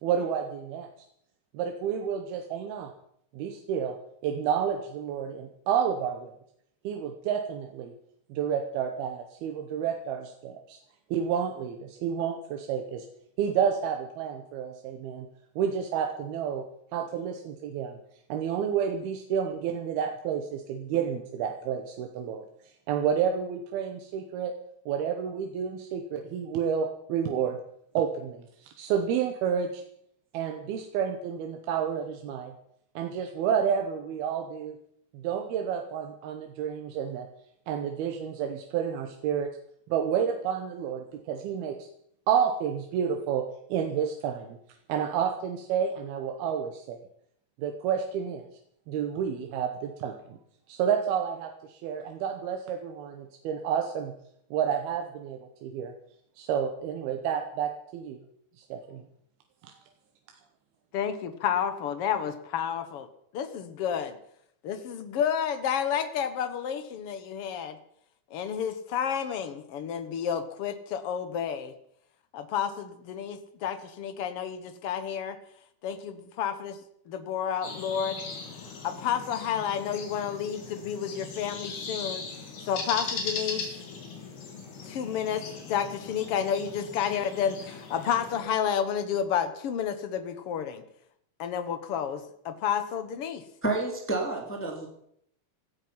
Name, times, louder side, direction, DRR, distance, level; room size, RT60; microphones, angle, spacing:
voice 1, 0.0-0.9 1.5-2.9 3.3-4.0 4.2-6.3 6.8-7.9 8.3-10.8 11.1-13.1 13.4-15.3 15.6-16.7 16.9-18.0 18.3-22.4 22.9-24.5 24.9-27.6 27.9-29.8 30.3-32.5 33.0-34.8 35.1-37.3 37.7-39.6 39.9-41.8 42.3-44.6 44.9-47.0 47.6-48.4 48.9-50.1 50.7-54.1 54.5-55.9 56.4-58.2 58.6-59.0 59.6-59.7, right 8 dB, 90° right, 5 dB, 3.1 m, -30 dB
voice 2, 60.9-63.1 63.3-64.1 64.6-67.8 68.3-71.7 72.3-75.4 75.8-76.8 77.1-78.2 78.8-82.2 82.6-83.6 84.8-85.4 85.7-90.8 91.4-93.4, left 8 dB, 65° left, 10 dB, 1.4 m, -30 dB
sound 1, 77.6-88.4, left 5 dB, 85° left, 4.7 m, -39 dB
voice 3, 93.6-94.9, right 2 dB, 5° left, 1 dB, 2.0 m, -29 dB
17.5 x 13.5 x 5.7 m, 0.70 s
omnidirectional pair, 4.3 m